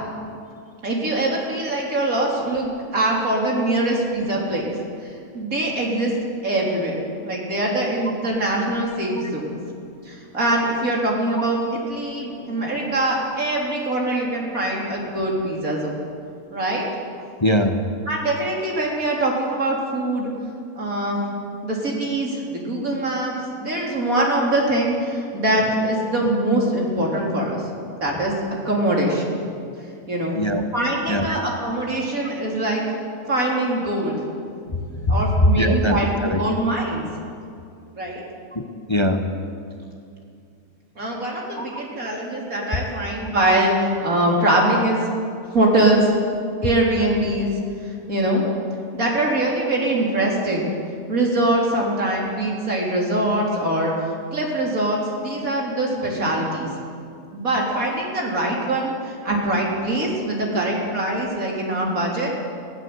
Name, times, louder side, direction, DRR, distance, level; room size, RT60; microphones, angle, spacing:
voice 1, 0.8-4.7 5.0-6.1 6.4-9.6 10.1-16.0 16.5-16.9 17.2-17.3 18.1-20.3 20.8-21.2 21.6-27.6 27.9-28.3 28.6-29.4 30.1-30.4 30.7-32.8 33.3-34.2 35.1-37.0 37.9-38.2 41.0-43.8 44.0-45.0 45.5-46.1 46.6-47.5 47.8-48.5 48.9-50.8 51.1-53.9 54.3-56.7 57.3-62.3, right 1 dB, 75° right, -2 dB, 4.2 m, -23 dB
voice 2, 17.4-17.9 30.3-30.7 31.1-31.4 34.7-36.4 38.5-39.3 41.6-41.8, left 1 dB, 20° left, 5 dB, 1.0 m, -21 dB
22.0 x 16.5 x 8.0 m, 2.4 s
omnidirectional pair, 1.5 m